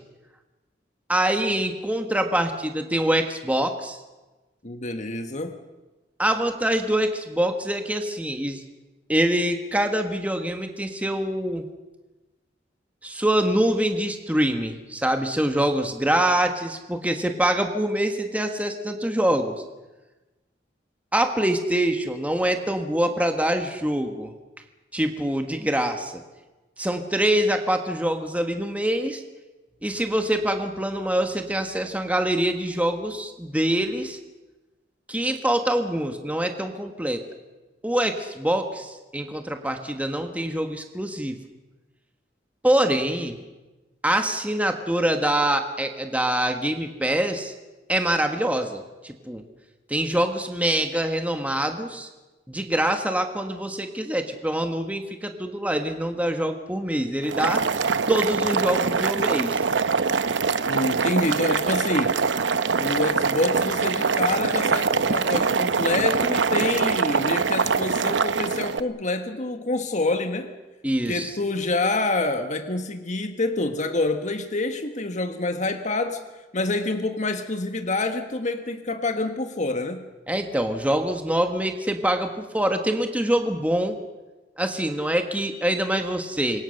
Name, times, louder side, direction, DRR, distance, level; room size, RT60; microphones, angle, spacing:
voice 1, 1.1-4.0 6.2-8.6 9.1-11.7 13.0-19.6 21.1-24.3 24.9-26.2 26.8-29.2 29.8-34.2 35.1-37.2 37.8-41.4 42.6-43.4 44.0-47.5 47.9-49.4 49.9-52.1 52.5-57.6 58.1-59.6 70.8-71.3 80.3-84.0 84.6-86.6, right 1 dB, 10° right, 5 dB, 1.5 m, -25 dB
voice 2, 4.6-5.6 60.7-62.2 62.8-70.5 71.0-76.2 76.5-80.1, left 2 dB, 45° left, 6 dB, 1.5 m, -27 dB
Boiling, 57.2-68.8, right 5 dB, 80° right, 0.8 m, -23 dB
26.5 x 23.0 x 6.6 m, 1.1 s
head